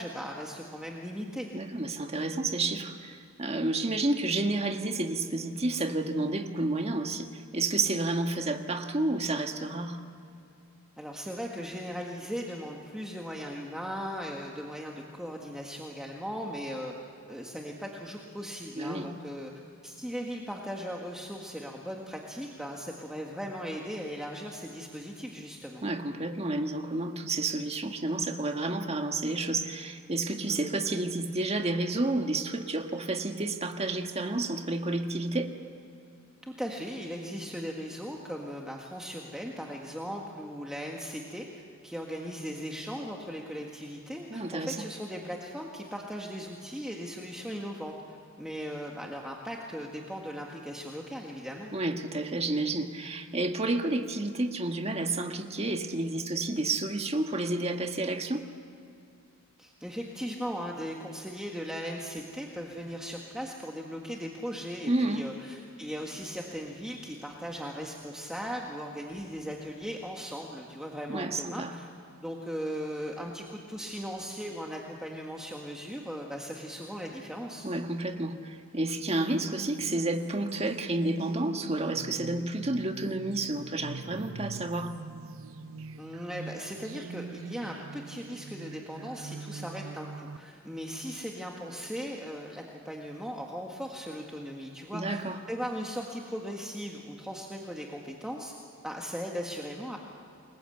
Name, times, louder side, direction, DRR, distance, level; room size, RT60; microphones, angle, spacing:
voice 1, 0.0-1.5 11.0-16.9 17.3-19.5 19.8-25.8 30.5-30.7 36.4-51.7 59.6-71.9 72.2-77.7 86.0-98.5 98.8-100.0, equal, 5° right, -1 dB, 1.8 m, -38 dB
voice 2, 1.5-10.0 18.7-19.1 25.8-35.5 44.3-44.8 51.7-58.4 64.9-65.3 71.1-71.7 77.6-84.9 94.9-95.4, right 2 dB, 30° right, 5 dB, 1.5 m, -30 dB
sound 1, 79.1-90.4, right 4 dB, 85° right, 0.7 m, -44 dB
28.5 x 21.5 x 8.0 m, 2.6 s
head